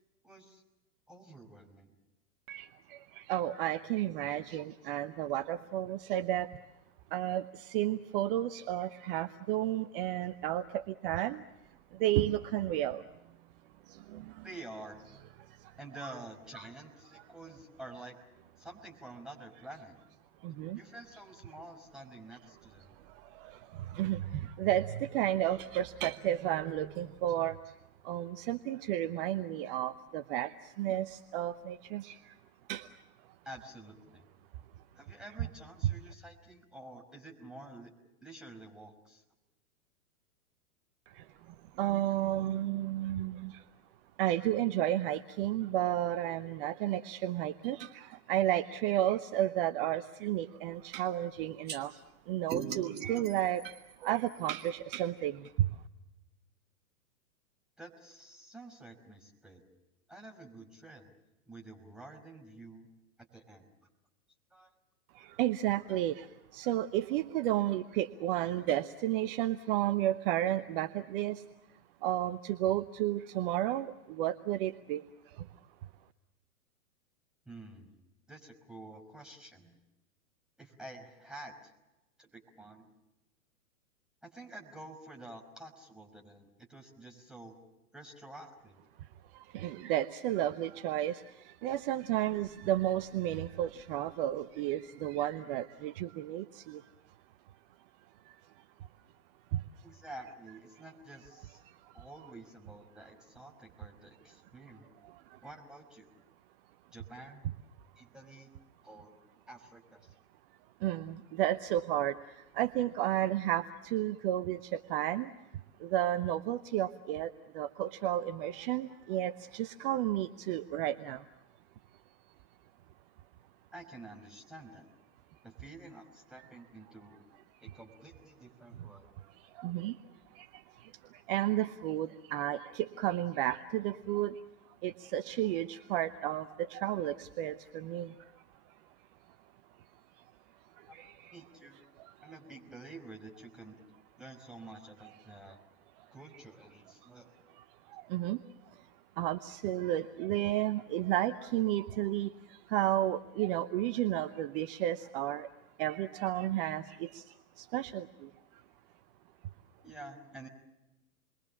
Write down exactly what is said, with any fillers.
was overwhelming. Oh, I can imagine. And the waterfalls, I bet. I've seen photos of Half Dome and El Capitan. They look unreal. They are. And the giant sequoias are like something from another planet. Mhm. You feel so small standing next to them. That's the kind of perspective I'm looking for. Um, something to remind me of the vastness of nature. Absolutely. Have you ever done serious hiking or is it more le- leisurely walks? Um, I do enjoy hiking, but I'm not an extreme hiker. I like trails that are scenic and challenging enough, you know, to feel like I've accomplished something. That sounds like my speed. I love a good trail with a rewarding view at the end. Exactly. So, if you could only pick one destination from your current bucket list um, to go to tomorrow, what would it be? Hmm, that's a cool question. If I had to pick one, I think I'd go for the Cotswold again. It was just so retroactive. That's a lovely choice. You know, sometimes the most meaningful travel is the one that rejuvenates you. Exactly. It's not just always about the exotic or the extreme. What about you? Japan, Italy, or Africa? Mm, that's so hard. I think I'd have to go with Japan. The novelty of it, the cultural immersion, it's just calling me to right now. I can understand that. The feeling of stepping into a completely different world. Mhm. And the food, I keep coming back to the food. It's such a huge part of the travel experience for me. Me too. I'm a big believer that you can learn so much about the culture of its food. Hmm. Absolutely. Like in Italy, how, you know, regional the dishes are. Every town has its specialty. Yeah, and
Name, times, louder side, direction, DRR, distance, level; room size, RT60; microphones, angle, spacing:
voice 1, 0.2-0.6 1.1-1.9 14.4-15.1 15.8-18.2 18.6-20.0 20.7-22.9 33.4-34.2 35.0-37.9 38.2-39.2 57.8-59.6 60.1-61.1 61.5-62.9 63.3-63.7 64.5-64.7 77.5-77.9 78.3-79.8 80.6-81.7 82.2-82.9 84.2-87.6 87.9-88.8 89.8-90.0 99.8-101.6 101.9-104.9 105.4-106.1 106.9-107.4 108.0-108.5 108.8-109.2 109.5-110.1 123.7-124.9 125.4-127.3 127.6-129.1 140.9-141.0 141.3-141.8 142.2-143.8 144.2-145.6 146.1-147.3 159.8-160.5, right 2 dB, ahead, 1 dB, 5.4 m, -50 dB
voice 2, 2.5-6.5 7.1-11.4 12.0-13.0 14.1-14.2 20.4-20.8 23.9-27.6 28.0-32.2 32.7-32.8 41.8-43.5 44.2-52.0 52.3-53.7 54.0-55.4 65.2-66.3 66.5-71.4 72.0-75.0 89.5-91.2 91.6-96.8 110.8-112.2 112.6-115.3 115.8-121.2 129.6-129.9 130.4-130.5 131.3-134.3 134.8-138.1 140.9-141.4 148.1-148.4 149.2-152.3 152.7-155.5 155.8-157.2 157.6-158.1, right 13 dB, 40° right, 11 dB, 1.0 m, -32 dB
sound 1, 51.7-51.8 52.5-54.7, right 7 dB, 25° right, 2.0 m, -41 dB
28.5 x 23.0 x 7.2 m, 0.98 s
hypercardioid pair, 115°, 42 cm